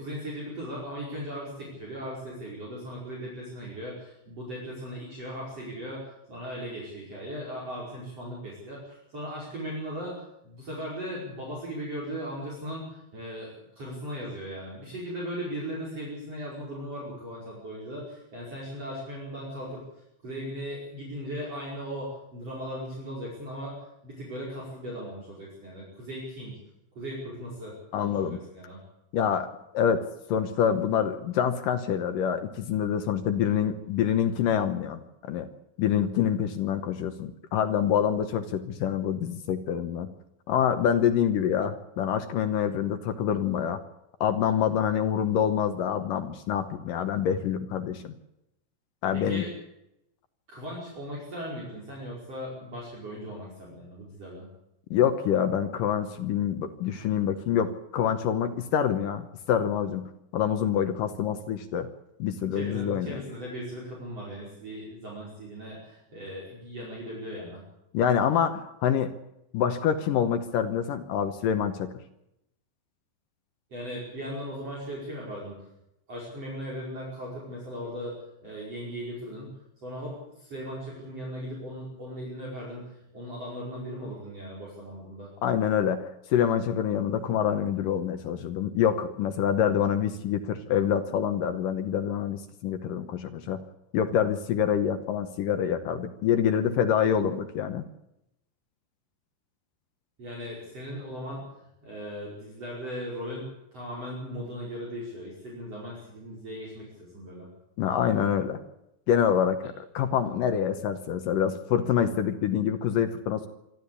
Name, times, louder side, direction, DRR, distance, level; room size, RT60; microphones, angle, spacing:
voice 1, 0.0-19.8 20.2-26.6 27.0-28.8 49.1-49.5 50.5-54.5 62.5-67.6 73.7-75.6 76.1-78.1 78.4-79.5 79.8-85.3 100.2-101.4 101.8-107.5, equal, 35° right, -4 dB, 5.9 m, -38 dB
voice 2, 27.9-28.4 29.1-29.5 29.7-30.0 30.3-35.5 35.8-40.1 40.5-43.8 44.2-48.1 49.0-49.5 54.9-60.1 60.3-61.9 62.2-63.2 67.9-69.1 69.5-71.9 85.4-93.6 93.9-97.8 107.8-108.6 109.1-113.5, left 8 dB, 70° left, 8 dB, 2.2 m, -26 dB
25.0 x 12.5 x 8.4 m, 0.84 s
omnidirectional pair, 4.9 m